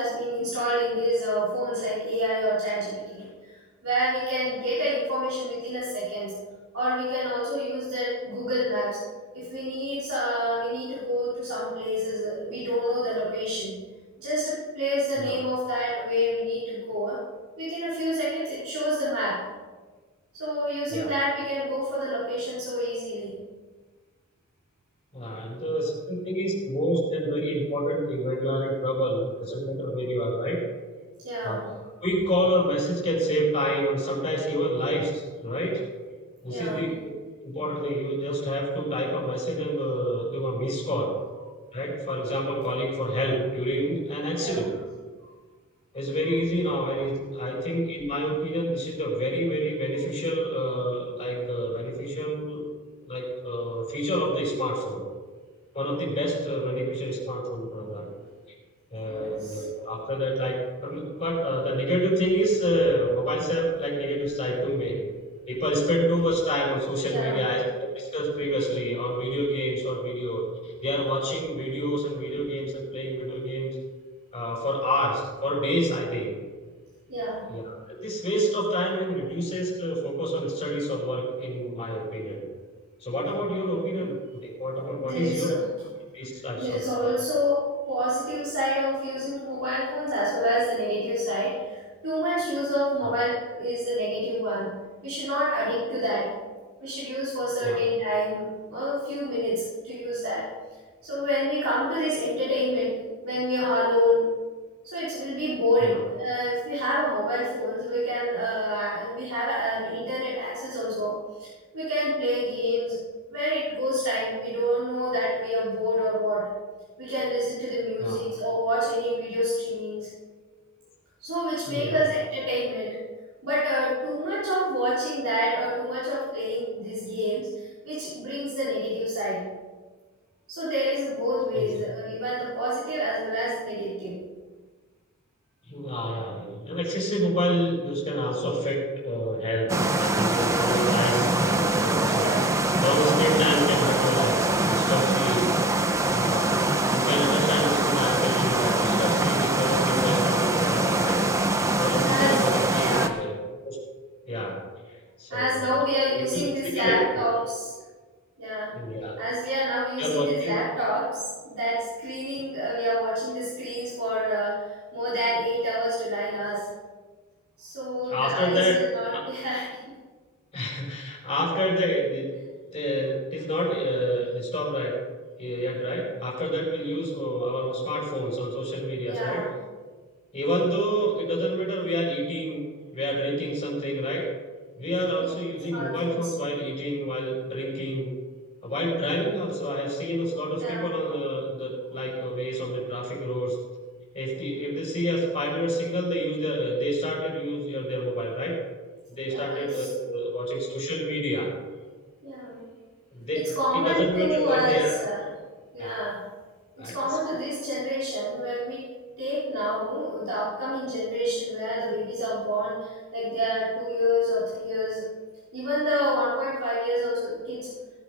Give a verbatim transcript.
has been installed in these uh, phones like A I or ChatGPT, where we can get a information within a seconds, or we can also use that Google Maps. If we need uh, we need to go to some places, uh, we don't know the location. Just place the name Yeah. of that where we need to go. Within a few seconds, it shows the map. So using Yeah. that, we can go for the location so easily. And the second thing is most and very important thing when you are in trouble, doesn't matter where you are, right? Uh, Yeah, quick call or message can save time and sometimes even lives, right? This is yeah, the important thing. You just have to type a message and uh, give a missed call, right? For example, calling for help during an yeah, accident. It's very easy now, and it, I think, in my opinion, this is the very, very beneficial, uh, like uh, beneficial, like uh, feature of the smartphone. One of the best uh, beneficial smartphone for that. And uh, yes, after that, like, um, but uh, the negative thing is uh, mobiles have like negative side too. Many people spend too much time on social media, yeah, as we have discussed previously, on video games or video. They are watching videos and video games and playing video games uh, for hours, for days, I think. yeah. Yeah, this waste of time and reduces the focus on studies or work, in my opinion. So, what about your opinion? Like, what about what There is your is opinion on these types there of is uh, also positive side of using mobile phones as well as the negative side. Too much use of yeah, mobile is the negative one. We should not addict to that. We should use for yeah, certain time, a few minutes to use that. So when we come to this entertainment, when we are alone, so it will be boring. yeah, Uh, if we have a mobile phones, we can uh, we have an internet access also. We can play games where it goes time. We don't know that we are bored or what. We can listen to the yeah, music or watch any video streamings. So which make yeah, us entertainment. But uh, too much of watching that or too much of playing these games, which brings the negative side. So there is both ways, exactly. uh, even the positive as well as negative. Yeah, yeah, yeah. And excessive mobile use can also affect uh, health. Like people scroll time without stopping. Long screen time can uh, disturb sleep. You can understand this thing. I can uh, disturb sleep because people start using mobile. So this is As one of the uh, most, yeah. as now So we are people using these basically, laptops, yeah, yeah, as we are now they are using these working. laptops, that screening, uh, we are watching the screens for uh, more than eight hours to nine hours. So the After eyes that, will not, uh, yeah, after that, it, it is not uh, stop right yet, right? After that, we'll use uh, our smartphones on social medias, right? yeah, Even though it doesn't matter, we are eating, we are drinking something, right? We are also using mobile phones smartphones, while eating, while drinking, while driving. Also, I have seen a lot of yeah, people on the, the like uh, ways on the traffic roads. If the, if they see a five minute signal, they use their they started to use their, their mobile, right? They started uh, yes, uh, watching social media. yeah. They It's it common doesn't to matter what they are. us, uh, Yeah, yeah. It's right. common to this generation when we take now the upcoming generation where the babies are born like they are two years or three years, even the one point five years also kids.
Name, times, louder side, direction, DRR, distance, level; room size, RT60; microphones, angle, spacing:
voice 1, 0.0-3.5 3.8-6.3 6.7-9.0 9.3-13.7 14.2-17.2 17.6-19.4 20.3-23.3 31.2-31.7 36.5-36.9 44.4-44.6 59.1-59.6 67.0-67.4 77.1-77.4 84.9-85.6 86.6-94.7 95.0-96.3 96.8-100.5 101.0-103.0 103.2-104.3 104.8-111.1 111.4-111.5 111.7-113.0 113.3-116.5 117.0-120.1 121.2-122.9 123.4-129.4 130.5-134.2 142.1-142.4 149.8-150.2 152.0-153.1 155.3-157.7 158.4-158.7 159.2-166.7 167.6-169.9 179.1-179.5 185.7-186.2 190.6-190.9 199.3-199.9 202.2-202.6 203.6-205.2 205.7-206.2 206.8-208.8 209.2-215.0 215.5-217.7, equal, 80° right, -9 dB, 4.3 m, -28 dB
voice 2, 25.1-30.6 31.4-31.6 32.0-35.8 36.4-36.9 37.4-41.1 41.7-44.7 45.9-52.6 53.0-55.0 55.7-58.1 58.9-65.1 65.5-73.8 74.3-76.3 77.5-82.5 83.0-85.6 86.1-87.1 93.0-93.1 97.6-97.8 105.8-106.0 118.0-118.2 121.7-122.0 131.5-131.7 135.7-142.4 142.8-145.5 146.1-151.2 151.7-153.3 153.6-153.8 154.3-154.6 154.9-155.8 156.1-157.2 158.7-159.1 160.0-160.6 168.1-168.8 169.1-169.2 170.5-172.2 172.7-174.9 175.4-179.4 180.3-182.6 182.9-184.2 184.8-188.1 188.6-193.6 194.1-198.5 199.2-201.5 203.1-205.0 205.8-205.9 206.8-207.4, equal, 25° left, -4 dB, 4.8 m, -28 dB
sound 1, 139.7-153.1, right 2 dB, 15° right, 0.6 m, -24 dB
18.0 x 8.4 x 5.2 m, 1.4 s
head